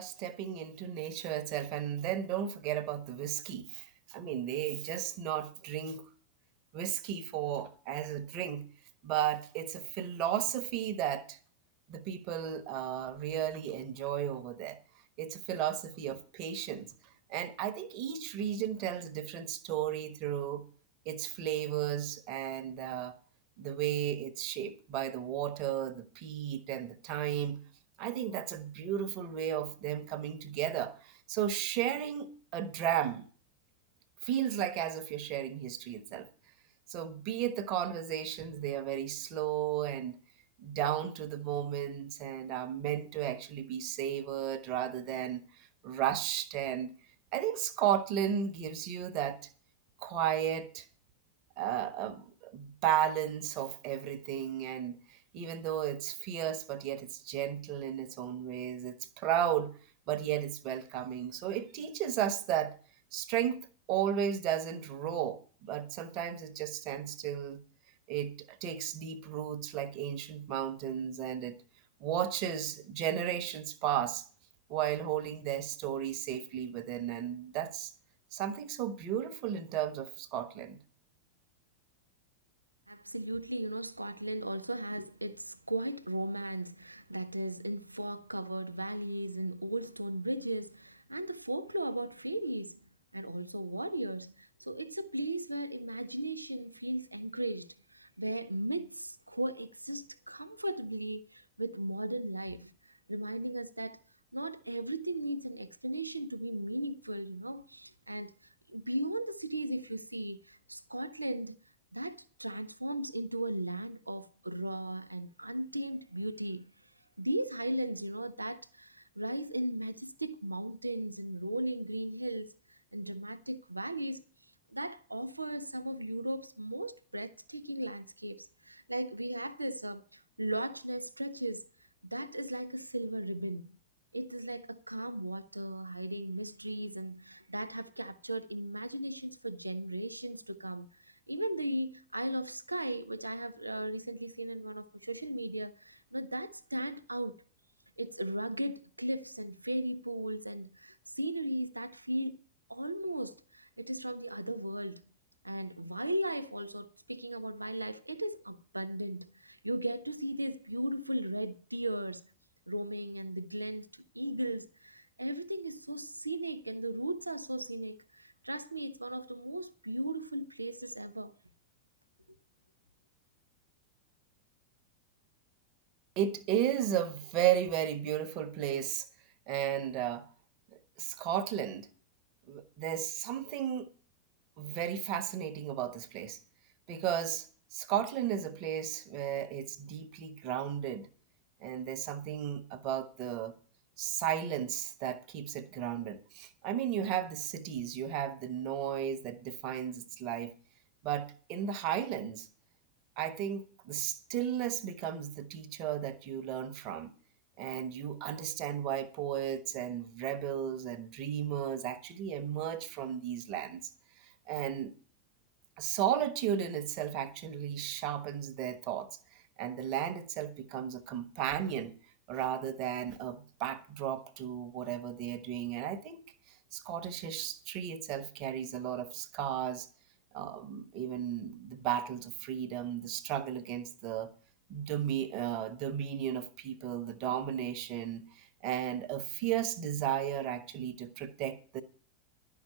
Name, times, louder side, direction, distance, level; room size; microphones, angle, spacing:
voice 1, 0.0-6.0 6.7-8.6 9.0-11.4 11.9-14.8 15.2-16.9 17.3-20.6 21.0-23.2 23.6-27.6 28.0-33.2 34.2-36.3 36.9-40.2 40.6-46.9 47.3-49.4 50.0-50.9 51.6-59.8 60.1-62.8 63.1-67.6 68.1-71.6 72.0-74.2 74.7-77.9 78.3-80.8 176.2-179.0 179.5-180.2 181.0-181.9 182.5-183.9 184.6-186.4 186.9-187.5 187.7-191.1 191.6-193.5 194.0-200.5 201.0-202.5 203.2-207.1 207.6-213.8 214.5-214.9 215.8-219.1 219.6-222.0 222.3-229.9 230.3-234.3 234.7-241.8, right 10 dB, 40° right, 1.3 m, -34 dB
voice 2, 82.9-92.8 93.1-104.0 104.3-108.3 108.7-111.6 111.9-116.7 117.2-124.2 124.7-131.6 132.0-133.7 134.1-147.4 148.0-152.4 152.7-155.0 155.4-162.3 162.7-163.9 164.1-171.3, right 1 dB, 85° right, 0.7 m, -37 dB
11.5 x 6.0 x 8.9 m
figure-of-eight pair, 90°, 0 cm